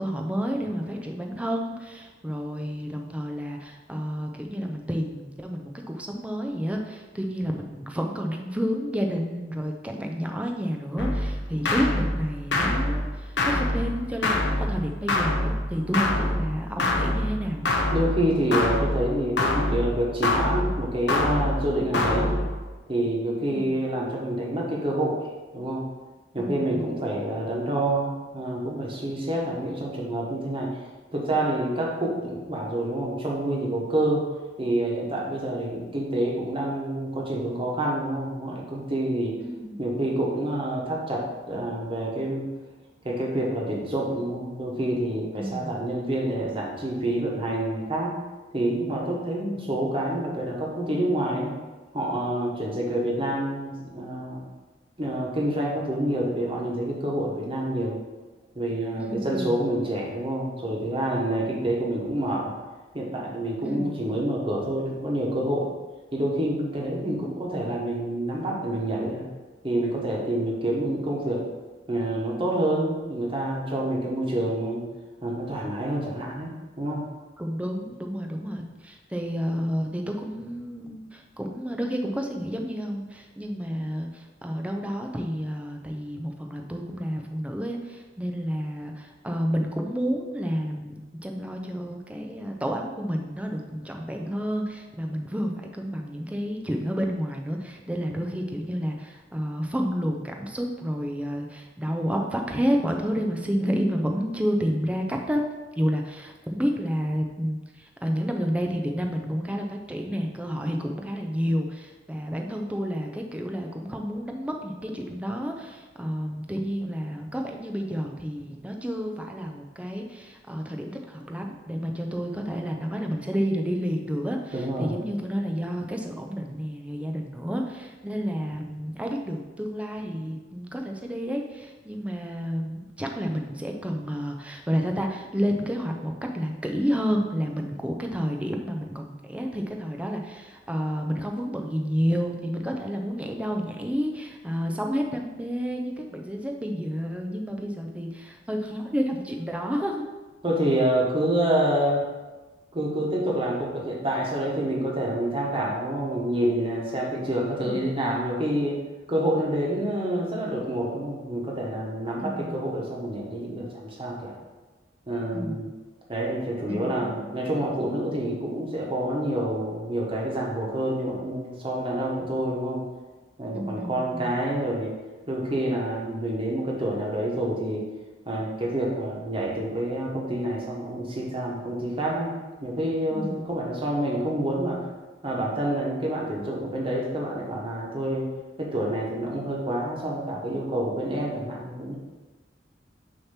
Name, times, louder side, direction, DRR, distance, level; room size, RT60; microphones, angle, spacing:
voice 1, 0.0-17.7 23.5-23.8 26.4-26.9 39.4-39.8 45.4-45.8 59.0-59.6 63.6-64.0 77.4-105.4 105.8-150.0 157.6-157.9 162.2-162.6 165.3-165.7 166.7-167.3 173.5-174.3 183.1-183.5, equal, 5° right, 2 dB, 0.5 m, -30 dB
sound 1, 11.0-22.7, left 1 dB, 70° left, 0.9 m, -26 dB
voice 2, 17.9-22.4 22.9-25.8 26.3-30.7 31.1-34.2 34.6-39.3 39.8-42.5 43.0-48.2 48.5-51.5 51.9-54.4 55.0-58.0 58.5-62.5 62.9-65.7 66.1-69.2 69.6-71.4 71.9-74.8 75.2-77.0 124.5-125.0 150.4-152.0 152.7-158.8 159.1-164.3 165.1-165.7 166.1-172.8 173.4-174.9 175.3-177.8 178.2-182.3 182.6-184.9 185.2-188.3 188.6-192.0, right 1 dB, 30° right, -2 dB, 1.2 m, -27 dB
6.5 x 2.9 x 5.8 m, 1.2 s
head